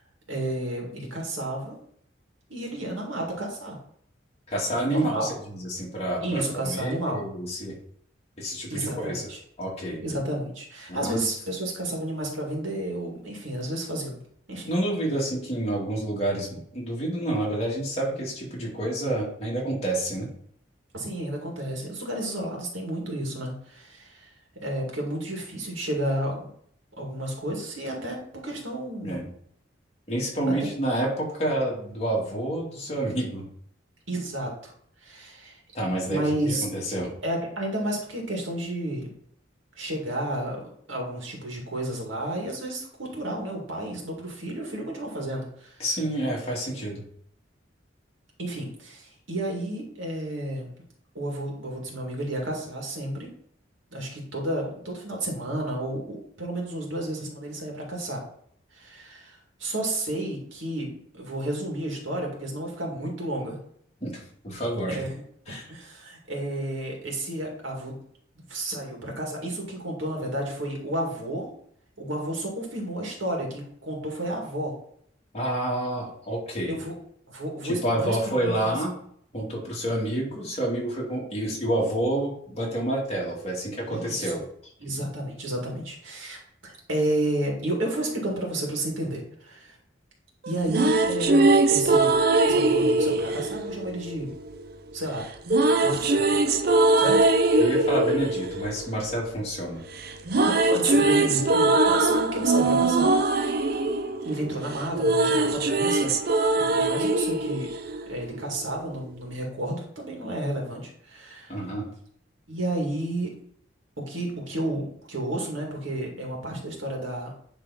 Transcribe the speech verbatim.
É, ele caçava e ele ia na mata caçar. Caçar animal, você Normal. diz assim, para para Isso, caçar comer animal. esse, esse tipo de coisa. Exatamente. Ok. Exatamente. Às vezes, Mas pessoas caçavam animais para vender, ou, enfim, às vezes faziam. não Enfim. duvido assim que em alguns lugares, não duvido não, na verdade a gente sabe que esse tipo de coisa ainda acontece, né? Sim, ainda acontece. Os lugares isolados tem muito isso, né? É, porque é muito difícil de chegar a algumas coisas e até por questão, É. Principalmente né? na época do avô do seu amigo. Exato. Tá, mas daí o que que Mas aconteceu? é ainda mais porque é questão de chegar a alguns tipos de coisas lá e às vezes cultural, né? O pai ensinou pro filho, o filho continua fazendo. Sim, é, faz sentido. Enfim. E aí, é, o avô, o avô desse meu amigo, ele ia caçar sempre. Acho que toda, todo final de semana, ou, ou pelo menos umas duas vezes na semana, ele saía pra caçar. Só sei que, eu vou resumir a história, porque senão vai ficar muito longa. Por favor. É, esse avô saiu para casar. Isso que contou, na verdade, foi o avô. O avô só confirmou a história. Quem contou foi a avó. Ah, ok. Eu vou, vou, vou Tipo, a explicar avó isso foi com mais. lá, contou pro seu amigo, seu amigo foi com... E, e o avô bateu o martelo. Foi assim que Isso. aconteceu. Exatamente, exatamente. É, eu, eu vou explicando para você, para você entender. E aí, Life é, drinks esse, esse amigo saiu by, para caçar, vamos chamar ele de, sei lá, life Martinho, drinks certo? Eu ia falar by, Benedito, mas Marcelo funciona. Não, life pode ser drinks Benedito também. Marcelo, porque ele saiu para caçar. by, Ele entrou na mata, não tinha life drinks bagunça e tudo mais. Eu sei by. que é, ele caçava, não, não me recordo, também não é relevante. Aham. E aí, o que, o que eu, o que eu ouço, né? Porque é uma parte da história da,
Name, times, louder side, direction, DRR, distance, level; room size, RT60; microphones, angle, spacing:
voice 1, 0.3-1.8 2.5-3.8 4.9-5.3 6.2-7.2 8.7-9.4 10.0-14.2 14.5-14.7 20.9-24.3 24.6-26.5 27.0-28.2 28.4-29.2 30.5-30.6 34.1-34.7 35.0-35.6 36.1-36.7 37.2-39.1 39.8-45.8 48.4-50.7 51.1-53.3 53.9-58.2 58.7-63.6 64.9-65.2 65.5-68.0 68.4-71.5 72.0-74.7 76.7-76.9 77.3-78.8 83.9-84.3 84.8-89.7 90.5-92.2 92.4-94.3 94.9-95.3 95.8-96.4 97.0-97.2 97.5-97.6 100.4-103.6 104.2-107.7 108.1-111.6 112.5-113.4 114.0-117.3, right 1 dB, 90° right, 0 dB, 2.3 m, -31 dB
voice 2, 4.5-7.8 8.4-9.3 9.6-10.0 10.9-11.2 14.7-20.3 29.0-29.3 30.1-33.4 35.7-37.1 45.8-47.0 64.0-65.0 65.5-65.7 75.3-76.8 77.6-78.9 79.3-84.4 97.6-99.8 111.5-111.9, right 1 dB, 30° left, -4 dB, 2.4 m, -28 dB
sound 1, 90.4-94.6 95.5-99.7 100.0-108.5, right 2 dB, 50° right, 0.5 m, -22 dB
10.0 x 3.6 x 4.1 m, 0.65 s
head